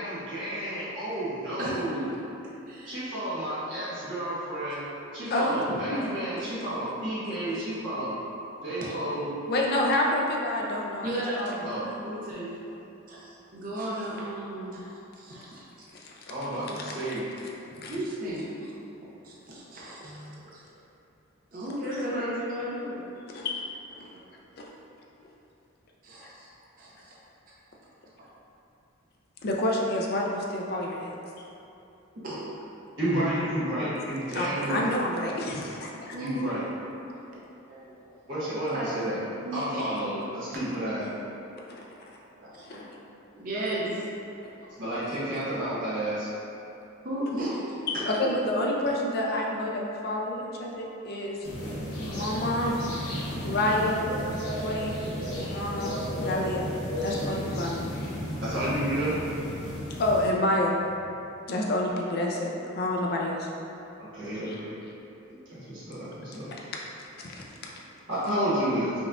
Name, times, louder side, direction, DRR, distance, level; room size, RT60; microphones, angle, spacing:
voice 1, 0.0-2.1 2.9-4.8 5.1-8.1 8.6-9.3 11.6-11.9 16.3-17.4 33.0-34.9 36.2-36.6 38.3-39.2 39.5-41.1 44.8-46.3 58.4-59.1 64.0-64.7 65.3-66.5 68.1-68.9, right 1 dB, 60° right, -10 dB, 1.3 m, -31 dB
voice 2, 2.7-3.0 5.3-6.1 8.8-9.1 9.7-9.8 11.0-12.5 13.1-15.6 17.9-18.7 19.2-20.2 20.5-20.6 21.5-23.1 26.0-26.5 26.8-27.2 32.2-32.4 36.1-36.4 37.7-37.9 38.7-39.1 39.4-39.8 42.4-42.9 43.3-44.0 47.0-48.3 53.1-53.2, right 1 dB, 40° right, -7 dB, 0.5 m, -35 dB
voice 3, 5.3-5.9 9.5-11.1 11.4-11.5 16.0-16.1 16.7-17.0 17.8-17.9 20.0-20.4 23.3-23.6 24.0-24.1 24.6-24.7 29.4-31.2 34.3-36.1 41.7-42.1 42.6-42.9 44.4-44.5 47.9-51.5 52.1-52.8 53.4-54.1 54.6-55.0 55.3-56.7 57.0-57.8 60.0-60.7 61.5-63.5 64.5-64.6 67.0-67.7, left 1 dB, 50° left, -1 dB, 0.4 m, -29 dB
sound 1, 51.4-60.3, equal, 80° left, 1.0 m, -33 dB
5.2 x 2.3 x 2.4 m, 2.8 s
head